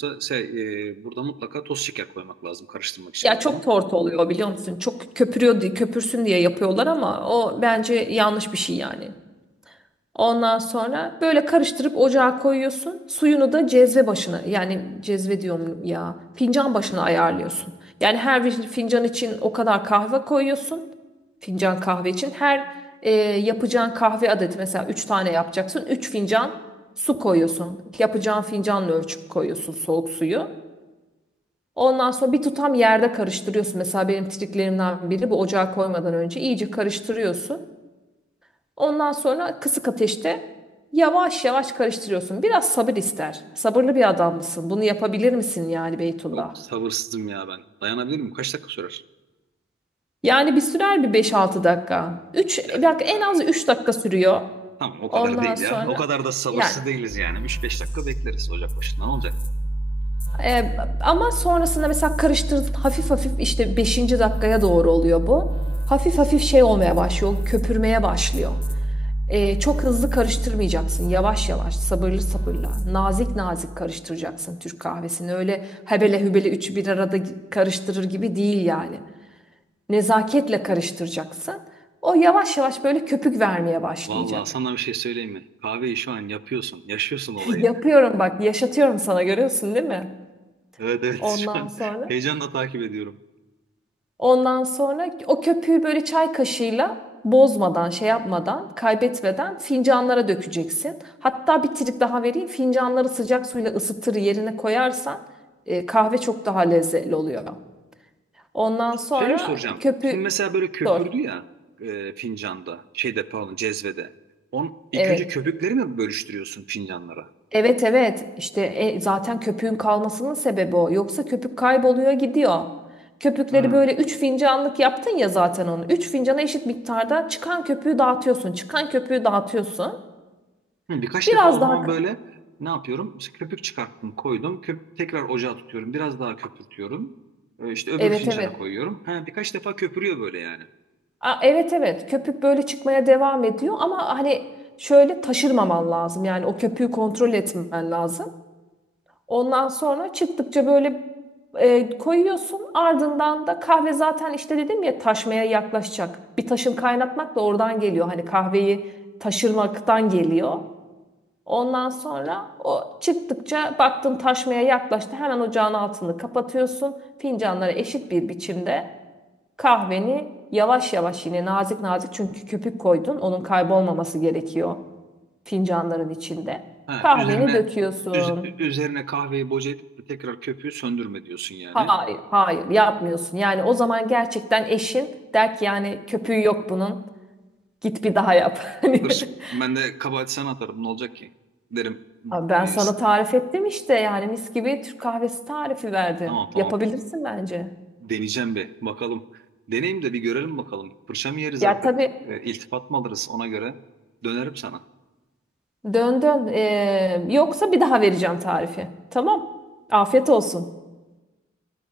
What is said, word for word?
da şey, eee, burada mutlaka toz şeker koymak lazım karıştırmak için Ya çok falan. tortu oluyor biliyor musun? Çok köpürüyor diye, köpürsün diye yapıyorlar ama o bence yanlış bir şey yani. Ondan sonra böyle karıştırıp ocağa koyuyorsun. Suyunu da cezve başına yani cezve diyorum ya fincan başına ayarlıyorsun. Yani her bir fincan için o kadar kahve koyuyorsun. Fincan kahve için her e, yapacağın kahve adeti mesela üç tane yapacaksın. üç fincan su koyuyorsun. Yapacağın fincanla ölçüp koyuyorsun soğuk suyu. Ondan sonra bir tutam yerde karıştırıyorsun. Mesela benim triklerimden biri bu ocağa koymadan önce iyice karıştırıyorsun. Ondan sonra kısık ateşte yavaş yavaş karıştırıyorsun. Biraz sabır ister. Sabırlı bir adam mısın? Bunu yapabilir misin yani Beytullah? Çok sabırsızım ya ben. Dayanabilir miyim? Kaç dakika sürer? Yani bir sürer bir beş altı dakika. üç bak en az üç dakika sürüyor. Tamam o kadar Ondan değil ya. sonra O kadar da sabırsız yani değiliz yani. üç beş dakika bekleriz ocak başında. Ne olacak? e, ama sonrasında mesela karıştırdın hafif hafif işte beşinci dakikaya doğru oluyor bu. Hafif hafif şey olmaya başlıyor, köpürmeye başlıyor. E, çok hızlı karıştırmayacaksın. Yavaş yavaş, sabırlı sabırla, nazik nazik karıştıracaksın Türk kahvesini. Öyle hebele hübele üçü bir arada karıştırır gibi değil yani. Nezaketle karıştıracaksın. O yavaş yavaş böyle köpük vermeye Vallahi başlayacak. sana bir şey söyleyeyim mi? Kahveyi şu an yapıyorsun. Yaşıyorsun olayı. Yapıyorum bak, yaşatıyorum sana görüyorsun değil mi? Evet evet şu Ondan an sonra heyecanla takip ediyorum. ondan sonra o köpüğü böyle çay kaşığıyla bozmadan, şey yapmadan, kaybetmeden fincanlara dökeceksin. Hatta bir trik daha vereyim. Fincanları sıcak suyla ısıtır yerine koyarsan e, kahve çok daha lezzetli oluyor. Ondan Şey mi sonra soracağım? Şimdi köpüğü mesela böyle sor. köpürdü ya e, fincanda, şeyde pardon cezvede. On, ilk önce Evet. köpükleri mi bölüştürüyorsun fincanlara? Evet evet işte e, zaten köpüğün kalmasının sebebi o. Yoksa köpük kayboluyor gidiyor. Köpükleri böyle Hmm. üç fincanlık yaptın ya zaten onu. üç fincana eşit miktarda çıkan köpüğü dağıtıyorsun. Çıkan köpüğü dağıtıyorsun. Hı, birkaç defa o Biraz daha zaman böyle ne yapıyorum? İşte köpük çıkarttım, koydum. Köp tekrar ocağa tutuyorum. Biraz daha köpürtüyorum. Ee, İşte öbür evet fincana evet. koyuyorum. Ha, birkaç defa köpürüyor böyle yani. Aa, evet evet köpük böyle çıkmaya devam ediyor ama hani şöyle taşırmaman lazım. Yani o köpüğü kontrol etmen lazım. Ondan sonra çıktıkça böyle e, koyuyorsun. Ardından da kahve zaten işte dedim ya taşmaya yaklaşacak. Bir taşın kaynatmak da oradan geliyor. Hani kahveyi taşırmaktan geliyor. Ondan sonra o çıktıkça baktın taşmaya yaklaştı. Hemen ocağın altını kapatıyorsun. Fincanlara eşit bir biçimde kahveni yavaş yavaş yine nazik nazik çünkü köpük koydun. Onun kaybolmaması gerekiyor fincanların içinde. Ha, Kahveni üzerine döküyorsun. üz- üzerine kahveyi boca edip tekrar köpüğü söndürme diyorsun yani. Hayır, hayır yapmıyorsun. Yani o zaman gerçekten eşin der ki yani köpüğü yok bunun. Git bir daha yap. Hani Dur, ben de kabahati sana atarım. Ne olacak ki? Derim Abi ben e, sana tarif ettim işte yani mis gibi Türk kahvesi tarifi verdim. tamam tamam Yapabilirsin bence. deneyeceğim bir bakalım. Deneyim de bir görelim bakalım. Fırça mı yeriz Ya artık? tabii E, iltifat mı alırız? Ona göre dönerim sana. dön dön. Ee, yoksa bir daha vereceğim tarifi. Tamam. Afiyet olsun.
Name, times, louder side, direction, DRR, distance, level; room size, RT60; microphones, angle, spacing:
voice 1, 0.0-3.6 46.3-49.0 52.7-52.8 53.1-53.3 54.8-59.3 84.1-87.6 90.8-93.2 109.1-109.8 110.1-111.4 111.8-114.1 114.5-117.3 123.5-123.8 130.9-132.2 132.6-137.1 137.6-140.7 176.9-177.6 178.1-179.8 180.1-181.9 189.0-189.2 189.5-191.3 191.7-192.9 196.3-196.7 198.0-199.2 199.7-201.8 202.2-203.8 204.2-204.8, right 7 dB, 50° right, 17 dB, 0.3 m, -28 dB
voice 2, 3.2-9.1 10.2-17.6 18.0-20.8 21.4-22.7 23.0-26.5 27.0-30.5 31.8-37.6 38.8-40.4 40.9-46.5 50.2-54.5 55.1-56.0 56.5-56.8 60.4-65.5 65.9-68.6 69.3-79.0 79.9-81.6 82.0-84.4 87.4-90.1 91.2-92.1 94.2-97.0 97.2-101.0 101.2-105.2 105.7-107.6 108.5-109.5 109.8-110.2 110.8-111.0 114.9-115.2 117.5-122.7 123.2-130.0 131.3-131.8 138.0-138.5 141.2-144.5 144.8-148.3 149.3-151.0 151.5-156.1 156.4-158.8 159.2-160.6 161.5-168.9 169.6-174.8 175.5-176.6 177.0-178.5 181.7-187.0 187.8-189.2 192.3-197.7 201.6-202.1 205.8-209.5 209.9-210.7, equal, 5° right, 6 dB, 0.6 m, -21 dB
sound 1, 57.1-73.7, right 1 dB, 25° left, 1.3 m, -25 dB
13.0 x 12.0 x 5.1 m, 1.2 s
head